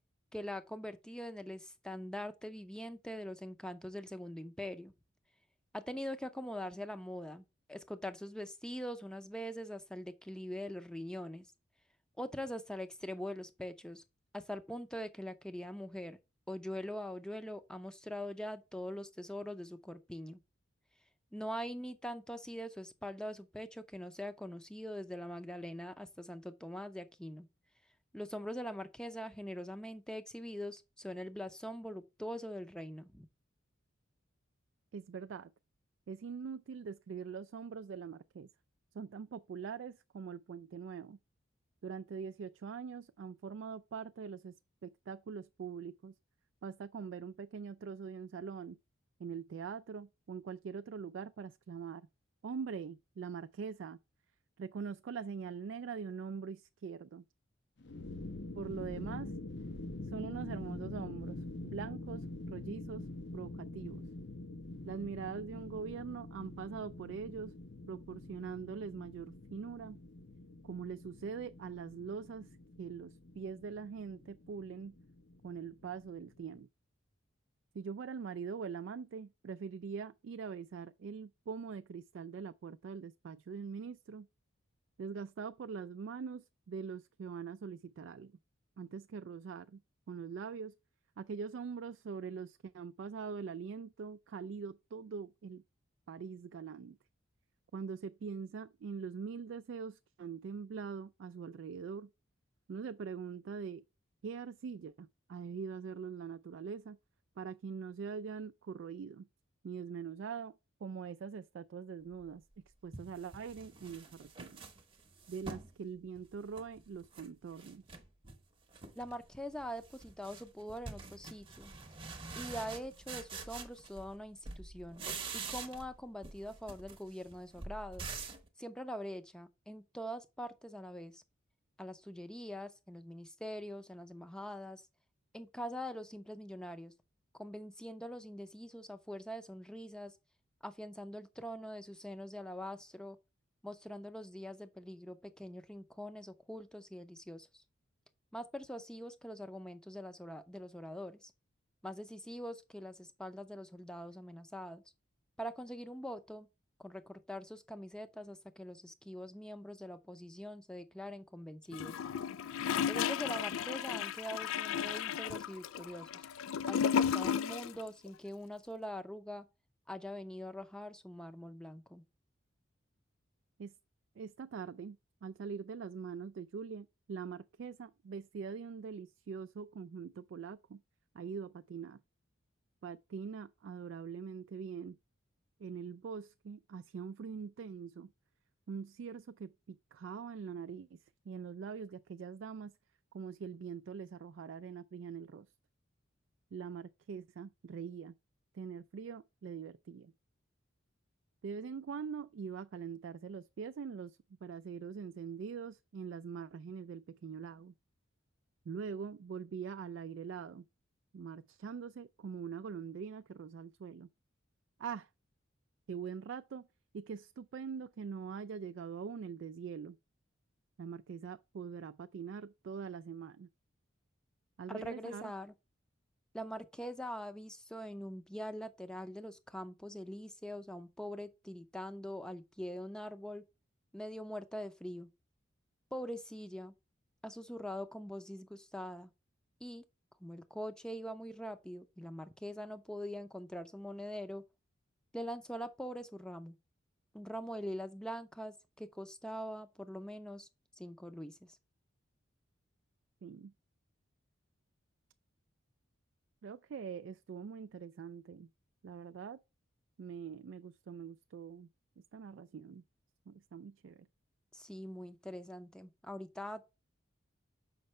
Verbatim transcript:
que la ha convertido en el estandarte viviente de los encantos del Segundo Imperio. Ha tenido que acomodarse a la moda, escotar sus vestidos unas veces hasta el declive de los riñones, otras hasta el extremo de los pechos, hasta el punto de que la querida mujer, hoyuelo a hoyuelo, ha mostrado ya todos los tesoros de su corpiño. No hay ni tanto así de su espalda o de su pecho que no sea conocido desde la Magdalena hasta Santo Tomás de Aquino. Los hombros de la marquesa, generosamente exhibidos, son el blasón voluptuoso del reino. Es verdad, es inútil describir los hombros de la marquesa. Son tan populares como el Puente Nuevo. Durante dieciocho años han formado parte de los espectáculos públicos. Basta con ver un pequeño trozo de un salón, en el teatro o en cualquier otro lugar para exclamar: ¡Hombre, la marquesa! Reconozco la señal negra de un hombro izquierdo. Por lo demás, son unos hermosos hombros, blancos, rollizos, provocativos. Las miradas de un gobierno han pasado por ellos, proporcionándoles mayor finura, como le sucede a las losas que los pies de la gente pulen con el paso del tiempo. Si yo fuera el marido o el amante, preferiría ir a besar el pomo de cristal de la puerta del despacho de un ministro, desgastado por las manos de los que van a solicitar algo, antes que rozar con los labios aquellos hombros sobre los que han pasado el aliento cálido todo el París galante, cuando se piensa en los mil deseos que han temblado a su alrededor. Uno se pregunta de qué arcilla ha debido hacerlos la naturaleza para que no se hayan corroído ni desmenuzado como esas estatuas desnudas expuestas al aire en los jardines, de las que el viento roe los contornos. La marquesa ha depositado su pudor en otro sitio y ha hecho de sus hombros toda una institución. Y cómo ha combatido a favor del gobierno de su agrado, siempre a la brecha, en todas partes a la vez, a las tullerías, en los ministerios, en las embajadas, en casa de los simples millonarios, convenciendo a los indecisos a fuerza de sonrisas, afianzando el trono de sus senos de alabastro, mostrando los días de peligro pequeños rincones ocultos y deliciosos, más persuasivos que los argumentos de, las ora- de los oradores, más decisivos que las espaldas de los soldados amenazados, para conseguir un voto, con recortar sus camisetas hasta que los esquivos miembros de la oposición se declaren convencidos. Los hombres de la marquesa han quedado siempre íntegros y victoriosos, han soportado el mundo sin que una sola arruga haya venido a rajar su mármol blanco. Es, esta tarde, al salir de las manos de Julie, la marquesa, vestida de un delicioso conjunto polaco, ha ido a patinar. Patina adorablemente bien. En el bosque hacía un frío intenso, un cierzo que picaba en la nariz y en los labios de aquellas damas como si el viento les arrojara arena fría en el rostro. La marquesa reía. Tener frío le divertía. De vez en cuando iba a calentarse los pies en los braseros encendidos en las márgenes del pequeño lago. Luego volvía al aire helado, marchándose como una golondrina que roza el suelo. ¡Ah! ¡Qué buen rato! Y qué estupendo que no haya llegado aún el deshielo. La marquesa podrá patinar toda la semana. Al Al regresar, regresar, la marquesa ha visto en un vial lateral de los Campos Elíseos a un pobre tiritando al pie de un árbol, medio muerta de frío. Pobrecilla, ha susurrado con voz disgustada, y, como el coche iba muy rápido y la marquesa no podía encontrar su monedero, le lanzó a la pobre su ramo, un ramo de lilas blancas que costaba por lo menos cinco luises. sí. Creo que estuvo muy interesante. La verdad, me, me gustó, me gustó esta narración. Está muy chévere. Sí, muy interesante. Ahorita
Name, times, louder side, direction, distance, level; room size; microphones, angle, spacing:
voice 1, 0.3-4.9 5.7-7.4 7.7-11.5 12.2-14.0 14.3-16.2 16.5-20.4 21.3-27.5 28.1-33.3 119.0-121.7 122.4-125.0 125.3-128.1 128.6-131.2 131.8-134.8 135.3-136.9 137.3-140.2 140.6-143.2 143.6-147.6 148.3-151.3 151.8-154.8 155.4-156.5 156.8-162.0 162.9-166.3 166.7-169.5 169.9-172.0 224.7-225.5 226.3-233.4 233.9-235.1 235.9-236.7 237.2-239.1 239.6-239.8 240.2-244.4 245.1-246.6 247.1-250.5 250.8-251.6 264.5-266.6, equal, 5° left, 0.6 m, -43 dB
voice 2, 34.9-35.5 36.1-38.5 38.9-41.2 41.8-44.5 44.8-46.1 46.6-48.8 49.2-52.1 52.4-54.0 54.6-57.2 58.5-59.3 60.0-63.0 63.3-64.0 64.8-67.5 67.9-70.0 70.6-72.5 72.8-75.0 75.4-76.7 77.7-84.3 85.0-88.3 88.8-89.8 90.1-90.7 91.2-95.6 96.1-97.0 97.7-102.1 102.7-103.8 104.2-107.0 107.4-109.3 109.6-110.5 110.8-112.4 112.8-114.6 115.3-117.8 173.6-173.7 174.2-180.8 181.1-182.0 182.8-185.0 185.6-188.1 188.7-191.0 191.3-192.7 193.1-195.5 196.5-198.2 198.5-200.1 201.4-207.7 208.7-210.7 211.1-214.1 214.8-215.1 215.9-216.7 216.9-220.0 220.8-223.5 224.6-225.3 253.2-253.5 256.4-258.5 258.8-259.4 260.0-261.7 262.1-262.8 263.3-264.1, right 6 dB, 65° right, 0.3 m, -43 dB
sound 1, 57.8-76.6, left 2 dB, 55° left, 0.7 m, -46 dB
sound 2, 112.3-112.4 112.9-115.7 116.2-117.3 117.6-118.4 118.7-119.2 119.5-124.2 124.4-126.0 126.2-128.5, right 4 dB, 25° right, 0.9 m, -46 dB
Gurgling / Toilet flush, 161.7-167.8 168.1-168.2, left 8 dB, 80° left, 0.3 m, -34 dB
6.6 x 5.3 x 3.1 m
head